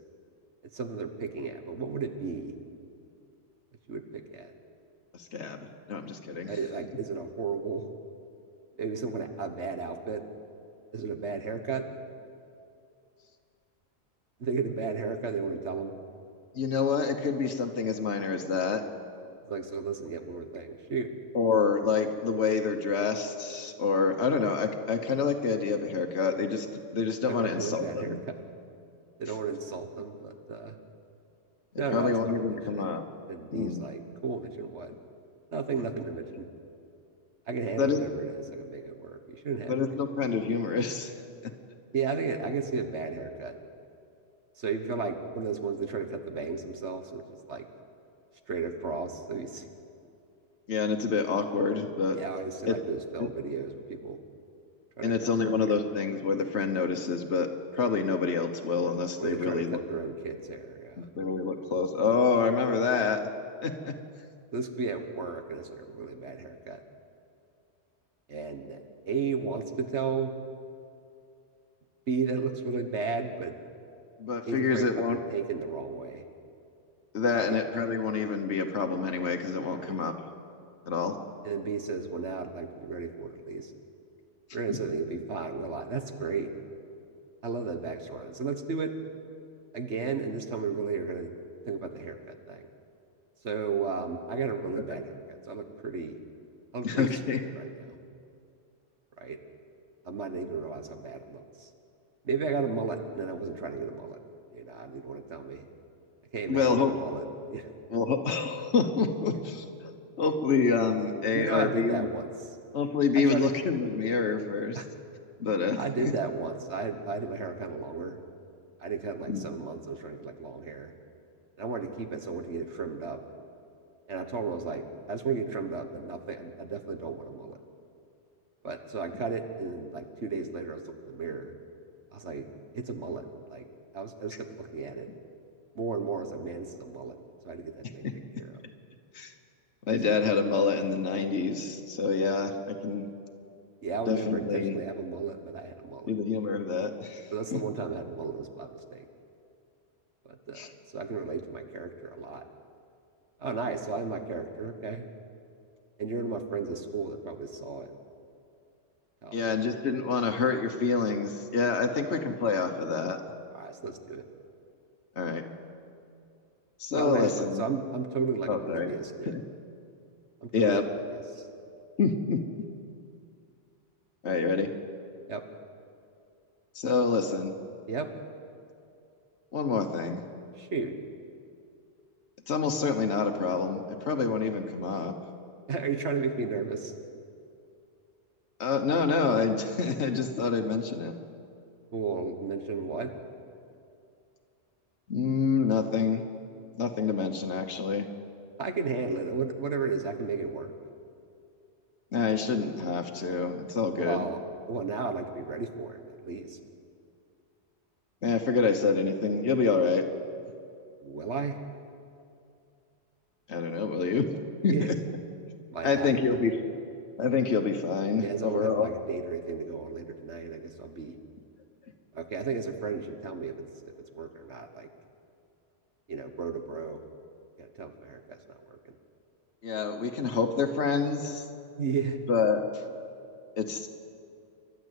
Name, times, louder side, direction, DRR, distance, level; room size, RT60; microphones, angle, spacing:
voice 1, 0.7-2.6 3.9-4.5 6.5-7.9 8.8-10.2 10.9-11.9 14.4-15.9 19.5-21.1 27.3-28.2 29.2-30.8 31.8-32.9 33.3-34.9 35.5-36.5 37.5-39.7 41.9-43.5 44.6-47.7 48.5-49.6 52.1-54.2 55.0-55.8 59.2-61.1 64.5-66.8 68.3-68.8 69.1-70.3 72.1-73.5 74.5-74.9 75.3-76.2 77.3-77.6 79.8-80.0 81.4-83.7 84.5-86.5 87.4-88.9 89.7-91.3 91.7-92.6 93.4-96.2 96.7-97.1 97.5-98.0 99.2-99.4 100.0-101.7 102.2-104.2 104.5-105.6 106.3-107.2 107.5-107.7 111.3-112.3 113.1-113.5 114.7-114.9 115.8-118.2 118.8-120.9 121.6-123.2 124.1-127.6 128.6-131.5 132.1-132.5 132.7-133.2 133.5-133.6 133.9-135.1 135.7-137.2 137.4-138.5 143.8-146.1 147.3-149.0 150.3-152.4 153.4-155.0 156.0-157.9 159.2-159.5 161.7-161.8 163.6-164.2 166.9-169.3 170.4-170.8 171.1-171.5 175.3-175.4 177.9-178.1 180.6-180.9 185.7-186.9 191.9-193.1 198.6-200.7 204.0-204.4 204.7-206.6 211.0-211.6 214.7-214.9 215.7-216.4 218.2-221.2 222.1-224.9 226.1-227.0 227.6-228.4 228.7-228.8 231.8-232.2, right 5 dB, 85° right, 7 dB, 1.7 m, -34 dB
voice 2, 5.1-6.5 16.5-18.8 21.3-26.7 26.9-28.2 31.9-33.0 33.5-33.8 37.8-38.0 39.7-41.1 50.7-52.2 52.7-52.8 53.2-53.3 55.0-57.5 57.7-59.8 61.0-63.2 63.6-63.9 74.2-75.2 77.1-80.1 80.9-81.1 84.7-84.8 94.9-95.0 96.8-97.4 106.5-106.9 107.9-109.9 110.2-112.1 112.7-114.8 115.4-116.1 119.3-119.4 138.0-138.1 139.1-139.3 139.8-143.1 144.1-144.8 146.1-147.6 150.6-150.7 159.3-163.2 165.2-165.4 166.8-167.6 168.5-168.9 169.3-169.4 170.5-170.8 172.0-172.4 174.2-174.7 176.7-177.5 179.5-180.2 182.5-185.1 188.6-191.1 195.1-196.2 196.8-198.1 202.1-204.3 208.2-210.0 213.5-214.3 214.6-214.9 215.8-216.5 217.2-218.9 229.6-231.4 232.3-232.8 233.6-233.9, left 5 dB, 75° left, 4 dB, 1.4 m, -27 dB
29.0 x 11.5 x 8.2 m, 2.4 s
omnidirectional pair, 1.1 m